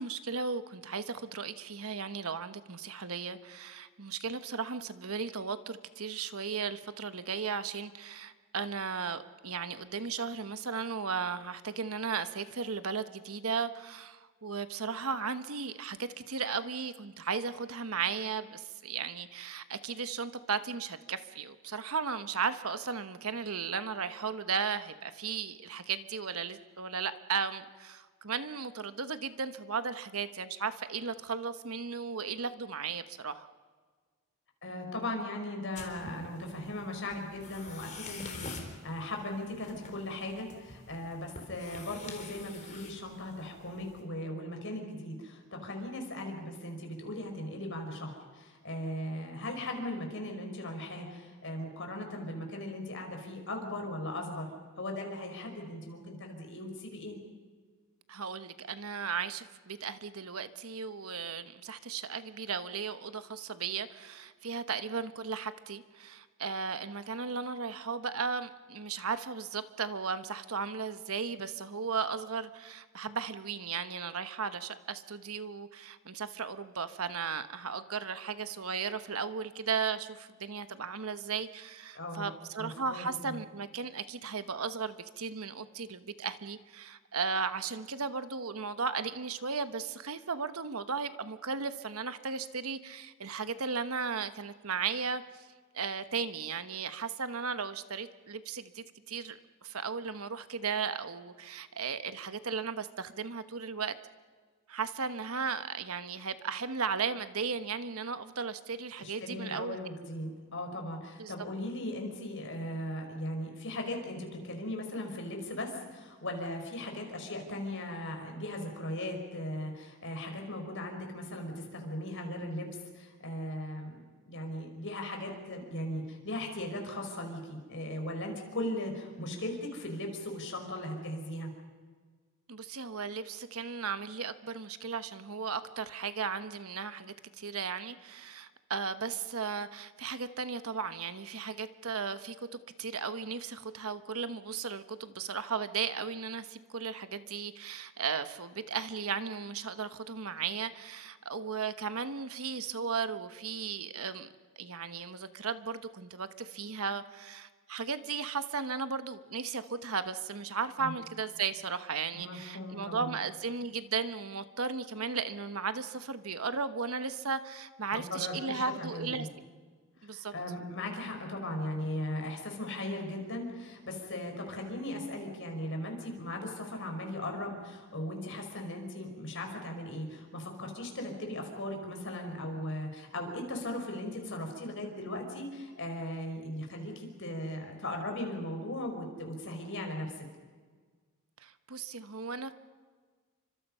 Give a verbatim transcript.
مشكلة وكنت عايزة أخد رأيك فيها يعني لو عندك نصيحة ليا. المشكلة بصراحة مسببة لي توتر كتير شوية الفترة اللي جاية عشان أنا يعني قدامي شهر مثلا وهحتاج إن أنا أسافر لبلد جديدة. وبصراحة عندي حاجات كتير قوي كنت عايزة أخدها معايا، بس يعني أكيد الشنطة بتاعتي مش هتكفي. وبصراحة أنا مش عارفة أصلا المكان اللي أنا رايحة له ده هيبقى فيه الحاجات دي ولا لس- ولا لأ. كمان مترددة جدًا في بعض الحاجات، يعني مش عارفة إيه اللي أتخلّص منّه وإيه اللي آخده معايا بصراحة. آآ طبعًا يعني ده أنا متفهّمة مشاعرِك جدًا، وأكيد أنتِ آآ حابة إن أنتِ تاخدي كل حاجة، آآ بس برضه زي ما بتقولي الشنطة هتحكمِك و والمكان الجديد. طب خلّيني أسألِك، بس أنتِ بتقولي هتنقلي بعد شهر، آآ هل حجم المكان اللي أنتِ رايحاه آآ مقارنةً بالمكان اللي أنتِ قاعدة فيه أكبر والّا أصغر؟ هو ده اللي هيحدد أنتِ ممكن تاخدي إيه وتسيبي إيه. هاقول لِك، أنا عايشة في بيت أهلي دلوقتي ومساحة الشقة كبيرة وليّا أوضة خاصة بيّا فيها تقريبًا كل حاجتي. آآ المكان اللي أنا رايحاه بقى مش عارفة بالضبط هو مساحته عاملة إزاي، بس هو أصغر بحبة حلوين. يعني أنا رايحة على شقة استوديو، مسافرة أوروبا، فأنا هأجر حاجة صغيرة في الأول كده أشوف الدنيا هتبقى عاملة إزاي. آه، فبصراحة صغير حاسة إن جدًا. المكان أكيد هيبقى أصغر بكتير من أوضتي اللي في بيت أهلي. آآ عشان كده برضه الموضوع قالقني شوية، بس خايفة برضه الموضوع يبقى مُكلِّف، فإن أنا أحتاج أشتري الحاجات اللي أنا كانت معايا آآ تاني. يعني حاسة إن أنا لو اشتريت لبس جديد كتير في أول لمّا أروح كده، أو آآ الحاجات اللي أنا باستخدمها طول الوقت، حاسة إنها يعني هيبقى حِمل عليّا ماديًا، يعني إن أنا أفضل أشتري الحاجات دي تشتري من من الأول أول تاني. وجديد، آه طبعًا. طب بالضبط. قولي لي أنتِ آآ يعني في حاجات أنتِ بتتكلمي مثلًا في اللبس بس، والّا في حاجات أشياء تانية ليها ذكريات، آآ حاجات موجودة عندِك مثلًا بتستخدميها غير اللبس، آمم يعني ليها حاجات يعني ليها احتياجات خاصة ليكِ، آآ والّا أنتِ كل مشكلتِك في اللبس والشنطة اللي هتجهزيها؟ بُصّي، هو اللبس كان عامل لي أكبر مشكلة عشان هو أكتر حاجة عندي منها حاجات كتيرة يعني. آآ بس آه في حاجات تانية طبعًا، يعني في حاجات آه في كُتب كتير أوي نِفْسي آخُدها، وكل أمّا أبُص للكُتب بصراحة باتضايق أوي إن أنا هاسيب كل الحاجات دي آآ في بيت أهلي يعني ومش هاقدر آخُدهم معايا. وكمان في صور وفي آمم يعني مذكرات برضه كنت باكتب فيها. الحاجات دي حاسة إن أنا برضه نِفْسي آخُدها، بس مش عارفة إمم، أعمل كده إزاي صراحة. يعني مفهوم الموضوع طبعًا. مأزّمني جدًا وموتّرني كمان لإنه ميعاد السفر بيقرّب وأنا لسه ما ما عرفتش إيه اللي قررتيش هاخده وإيه اللي هتعملي إيه. هاسيبه. بالضبط. آمم، معاكِ حق طبعًا، يعني إحساس محيّر جدًا، بس طَب خلّيني أسألِك، يعني لمّا أنتِ ميعاد السفر عمّال يقرّب وأنتِ حاسة إن أنتِ مش عارفة تعملي إيه، ما فكّرتيش ترتّبي أفكارِك مثلًا، أو أو إيه التصرُّف اللي أنتِ اتصرّفتيه لغاية دلوقتي آآ، يخلّيكِ ت تقرّبي من الموضوع وت وتسهّليه على نَفْسِك؟ بُصّي، هو أنا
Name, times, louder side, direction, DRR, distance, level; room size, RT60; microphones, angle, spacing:
voice 1, 0.0-33.5 58.1-95.5 95.7-103.9 104.7-109.8 111.2-111.3 132.5-142.4 142.8-154.3 154.6-169.3 170.0-170.3 191.4-192.5, right 5 dB, 80° right, 11 dB, 1.2 m, -35 dB
voice 2, 34.6-54.5 54.8-57.2 81.9-82.3 82.6-83.4 109.0-122.7 122.9-124.0 124.2-131.5 160.8-161.0 162.1-163.1 167.9-169.2 170.1-190.1, left 1 dB, 60° left, 3 dB, 5.4 m, -38 dB
sound 1, 35.7-44.0, left 3 dB, 35° left, 3.9 m, -47 dB
30.0 x 25.0 x 5.6 m, 1.5 s
head